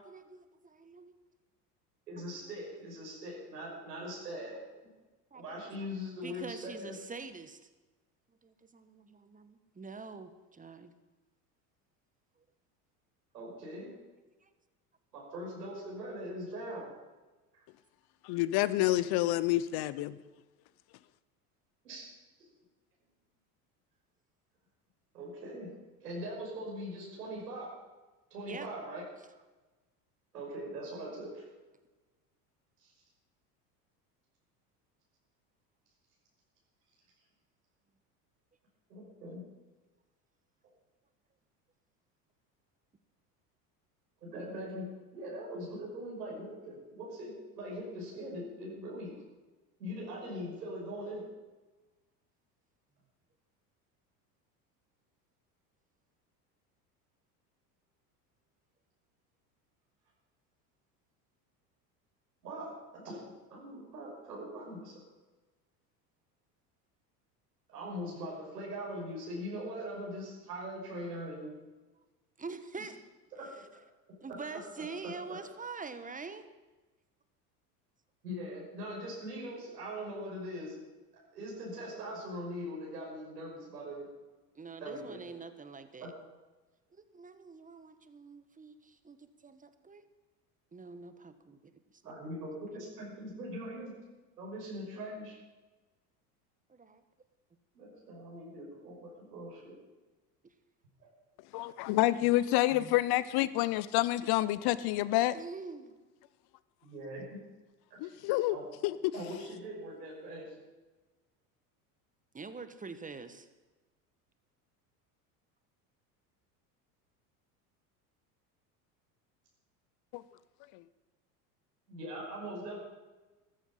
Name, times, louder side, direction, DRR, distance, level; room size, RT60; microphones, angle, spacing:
voice 1, 0.1-1.1 2.2-2.5 5.3-5.9 6.2-7.6 8.4-10.9 14.4-14.5 28.5-28.7 72.4-72.9 74.2-76.5 84.5-86.1 86.9-90.0 90.7-91.7 92.2-92.4 96.7-97.0 102.2-102.3 102.7-102.9 105.3-106.0 112.3-113.5, right 4 dB, 15° right, 10 dB, 1.4 m, -45 dB
voice 2, 2.1-4.9 5.3-6.9 13.3-13.9 15.1-16.9 21.8-22.1 25.1-27.7 28.3-29.0 30.3-31.5 32.8-32.9 38.9-39.4 44.2-49.2 49.8-51.3 62.4-65.0 67.7-71.5 72.8-72.9 73.3-73.8 75.0-75.4 78.2-80.8 81.3-84.1 84.8-85.2 86.0-86.1 92.0-93.9 94.4-95.3 97.7-99.8 101.0-101.1 101.5-101.7 106.8-107.4 107.9-108.0 108.5-108.7 109.1-110.5 121.9-122.8, equal, 90° right, -3 dB, 5.8 m, -41 dB
voice 3, 18.2-20.2 101.5-105.4 108.0-108.6 108.8-109.1 120.1-120.2 120.7-120.8, left 16 dB, 55° left, 17 dB, 0.9 m, -28 dB
14.5 x 13.5 x 5.7 m, 1.2 s
hypercardioid pair, 80°, 47 cm